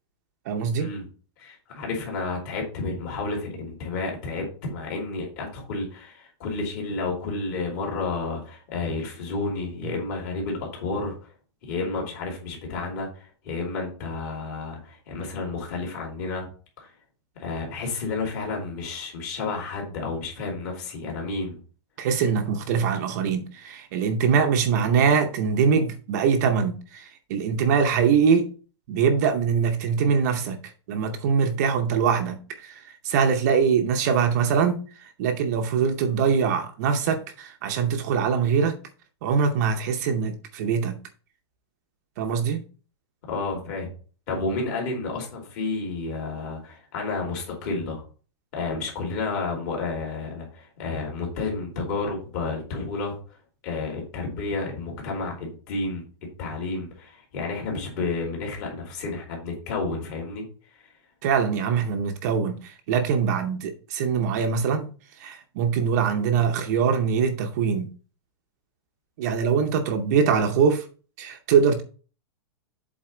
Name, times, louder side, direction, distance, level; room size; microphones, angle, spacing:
voice 1, 0.5-0.9 22.0-28.5 28.9-30.6 30.9-34.8 35.2-38.7 39.2-41.0 42.2-42.6 61.2-64.9 65.2-67.9 69.2-70.8 71.2-71.8, right 6 dB, 35° right, 0.7 m, -23 dB
voice 2, 1.4-11.1 11.6-16.5 16.8-16.9 17.3-21.6 43.3-43.9 44.3-48.0 48.5-53.2 53.6-56.0 56.4-60.4 60.8-60.9, left 3 dB, 40° left, 2.7 m, -31 dB
7.6 x 4.0 x 3.8 m
supercardioid pair, 175°, 15 cm